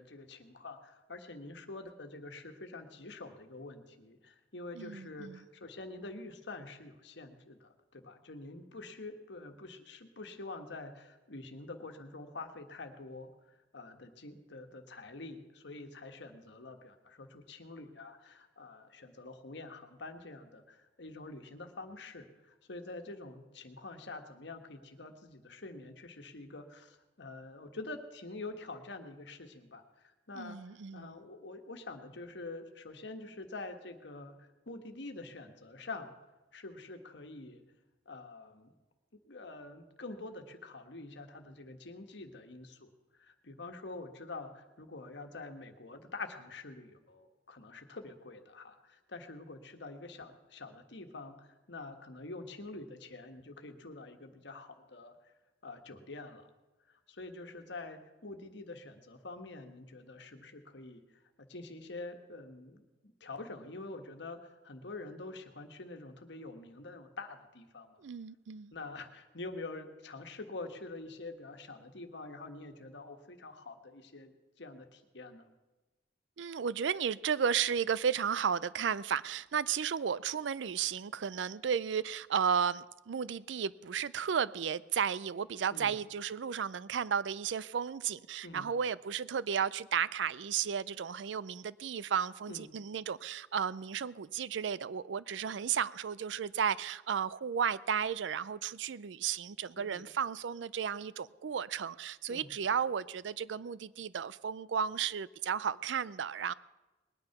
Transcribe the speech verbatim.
这个情况，而且您说的这个是非常棘手的一个问题，因为就是首先您的预算是有限制的，对吧？就您不需不不是是不希望在旅行的过程中花费太多呃的经的的财力，所以才选择了比方说住青旅啊，呃选择了红眼航班这样的一种旅行的方式。所以在这种情况下，怎么样可以提高自己的睡眠，确实是一个呃我觉得挺有挑战的一个事情吧。那呃我我我想的就是，首先就是在这个目的地的选择上，是不是可以呃呃更多的去考虑一下它的这个经济的因素。比方说，我知道如果要在美国的大城市旅游，可能是特别贵的哈。但是如果去到一个小小的地方，那可能用青旅的钱，你就可以住到一个比较好的呃酒店了。所以就是在目的地的选择方面，您觉得是不是可以呃进行一些嗯调整？因为我觉得很多人都喜欢去那种特别有名的那种大的地方嘛。嗯嗯。那你有没有尝试过去了一些比较小的地方，然后你也觉得哦非常好的一些这样的体验呢？嗯，我觉得你这个是一个非常好的看法。那其实我出门旅行，可能对于呃目的地不是特别在意，我比较在意嗯就是路上能看到的一些风景。然后我嗯也不是特别要去打卡一些这种很有名的地方，风景嗯嗯那种呃名胜古迹之类的。我我只是很享受，就是在呃户外待着，然后出去旅行，整个人嗯放松的这样一种过程。所以只嗯要我觉得这个目的地的风光是比较好看的，然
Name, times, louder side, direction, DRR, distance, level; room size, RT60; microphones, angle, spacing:
voice 1, 0.0-36.1 36.5-37.6 38.0-38.7 39.2-42.9 43.2-55.3 55.6-56.5 56.9-68.0 68.7-75.5 85.7-85.9 88.4-88.7 92.5-92.7 99.8-100.0 102.3-102.5, left 2 dB, 70° left, 6 dB, 1.5 m, -46 dB
voice 2, 4.7-5.4 30.4-31.1 68.0-68.7 76.4-106.5, right 7 dB, 80° right, 19 dB, 0.4 m, -33 dB
20.0 x 9.7 x 5.9 m, 1.1 s
head